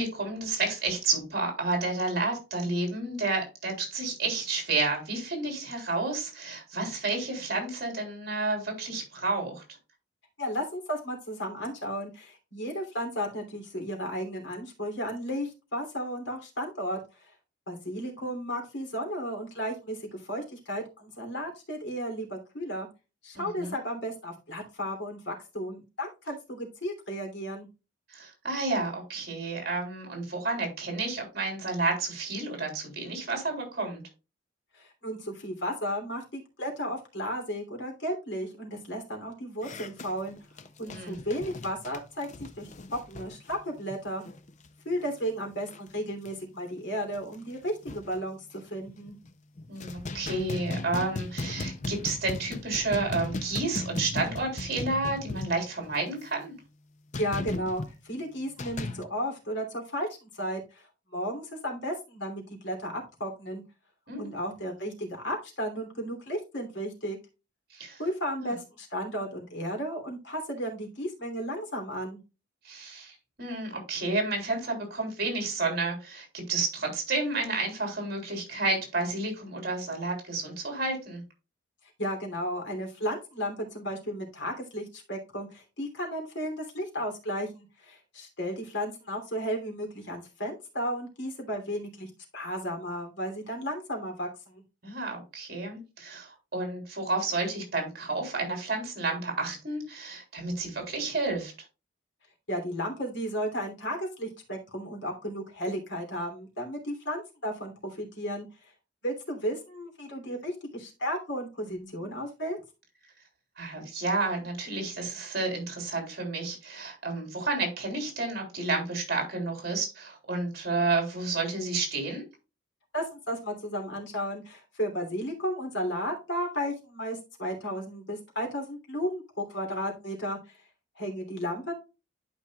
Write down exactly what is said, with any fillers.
Publikum, das wächst echt super, aber der da la daneben, der der tut sich echt schwer. Wie finde ich heraus, was welche Pflanze denn, äh, wirklich braucht? Ja, lass uns das mal zusammen anschauen. Jede Pflanze hat natürlich so ihre eigenen Ansprüche an Licht, Wasser und auch Standort. Basilikum mag viel Sonne und gleichmäßige Feuchtigkeit und Salat steht eher lieber kühler. Schau Mhm. deshalb am besten auf Blattfarbe und Wachstum. Dann kannst du gezielt reagieren. Ah ja, okay. Ähm, und woran erkenne ich, ob mein Salat zu viel oder zu wenig Wasser bekommt? Nun, zu viel Wasser macht die Blätter oft glasig oder gelblich und es lässt dann auch die Wurzeln faulen. Und zu Mhm. wenig Wasser zeigt sich durch trockene, schlappe Blätter. Fühl deswegen am besten regelmäßig mal die Erde, um die richtige Balance zu finden. Hm, okay. Ähm, gibt es denn typische, ähm, Gieß- und Standortfehler, die man leicht vermeiden kann? Ja, genau. Viele gießen nämlich zu oft oder zur falschen Zeit. Morgens ist am besten, damit die Blätter abtrocknen. Und auch der richtige Abstand und genug Licht sind wichtig. Prüfe am Mhm. besten Standort und Erde und passe dann die Gießmenge langsam an. Hm, okay, mein Fenster bekommt wenig Sonne. Gibt es trotzdem eine einfache Möglichkeit, Basilikum oder Salat gesund zu halten? Ja, genau. Eine Pflanzenlampe zum Beispiel mit Tageslichtspektrum, die kann ein fehlendes Licht ausgleichen. Stell die Pflanzen auch so hell wie möglich ans Fenster und gieße bei wenig Licht sparsamer, weil sie dann langsamer wachsen. Ah, okay. Und worauf sollte ich beim Kauf einer Pflanzenlampe achten, damit sie wirklich hilft? Ja, die Lampe, die sollte ein Tageslichtspektrum und auch genug Helligkeit haben, damit die Pflanzen davon profitieren. Willst du wissen, wie du die richtige Stärke und Position auswählst? Ah, ja, natürlich, das ist äh, interessant für mich. Ähm, woran erkenne ich denn, ob die Lampe stark genug ist und äh, wo sollte sie stehen? Lass uns das mal zusammen anschauen. Für Basilikum und Salat, da reichen meist zweitausend bis dreitausend Lumen pro Quadratmeter. Hänge die Lampe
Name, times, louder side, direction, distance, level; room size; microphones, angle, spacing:
voice 1, 0.0-9.6 23.3-23.8 28.1-34.0 40.8-41.2 49.7-56.6 64.1-64.3 67.7-68.0 68.4-68.5 72.6-81.2 94.8-101.5 113.6-122.3, right 3 dB, 55° right, 3.5 m, -31 dB
voice 2, 10.4-17.0 17.7-22.9 23.2-27.7 34.7-40.3 40.8-44.2 44.8-49.2 57.2-63.6 64.2-67.2 68.0-72.2 82.0-94.6 102.5-108.5 109.0-112.6 122.9-130.5 131.0-131.7, equal, 65° left, 3.0 m, -34 dB
sound 1, 39.6-44.7 44.9-45.1 45.5-45.9 46.3-46.4 46.8-46.9 47.1-48.2 48.8-49.3 49.6-56.0 57.1-57.9 58.6-59.0, left 2 dB, 40° left, 0.6 m, -37 dB
11.5 x 5.4 x 2.3 m
head